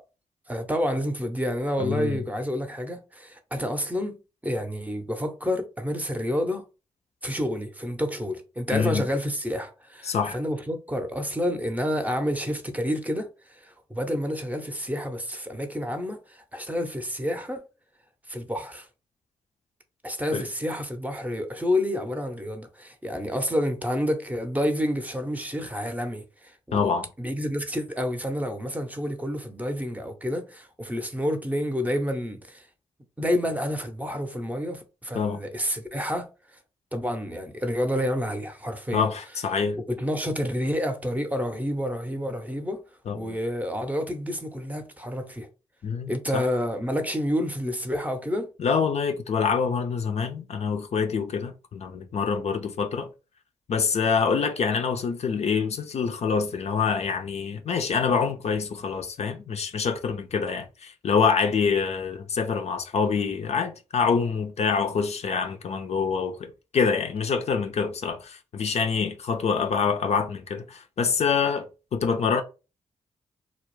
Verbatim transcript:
آه، طبعا لازم توديها. يعني انا والله امم. عايز اقول لك حاجه. انا اصلا يعني بفكر امارس الرياضه في شغلي، في نطاق شغلي. انت عارف انا امم. شغال في السياحه. صح. فانا بفكر اصلا ان انا اعمل شيفت كارير كده، وبدل ما انا شغال في السياحه بس في اماكن عامه، اشتغل في السياحه في البحر. اشتغل في السياحه في البحر، يبقى شغلي عباره عن رياضه. يعني اصلا انت عندك الدايفنج في شرم الشيخ عالمي، طبعا. وبيجذب ناس كتير قوي. فانا لو مثلا شغلي كله في الدايفنج او كده، وفي السنوركلينج، ودايما دايما انا في البحر وفي الميه، طبعا. فالسباحه طبعا يعني الرياضه لا يعلى عليها حرفيا. صح. صحيح. وبتنشط الرئه بطريقه رهيبه رهيبه رهيبه، طبعا. وعضلات الجسم كلها بتتحرك فيها. مم. انت صح. مالكش ميول في السباحه او كده؟ لا والله كنت بلعبها برضه زمان انا واخواتي وكده، كنا بنتمرن برضه فترة. بس آه، هقول لك يعني انا وصلت لايه، وصلت ل- خلاص اللي هو يعني ماشي، انا بعوم كويس وخلاص فاهم، مش مش اكتر من كده يعني. اللي هو عادي، آه، سافر مع اصحابي عادي هعوم وبتاع واخش يا عم كمان جوه وخ- كده يعني، مش اكتر من كده بصراحة. مفيش يعني خطوة أبع- ابعد من كده. بس آه، كنت بتمرن.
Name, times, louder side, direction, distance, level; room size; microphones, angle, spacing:
voice 1, 0.5-6.6 7.2-17.6 18.3-18.9 20.0-26.9 27.2-32.7 33.2-36.3 36.9-39.1 39.9-42.8 43.1-45.5 46.1-48.5, equal, 10° right, 0.6 m, -29 dB
voice 2, 1.8-2.2 8.7-9.1 10.1-10.4 20.3-20.4 26.7-27.1 35.1-35.4 38.9-39.8 43.1-43.3 45.8-46.5 48.6-53.1 53.7-72.4, left 5 dB, 55° left, 0.4 m, -26 dB
2.3 x 2.0 x 3.0 m
supercardioid pair, 45°, 13 cm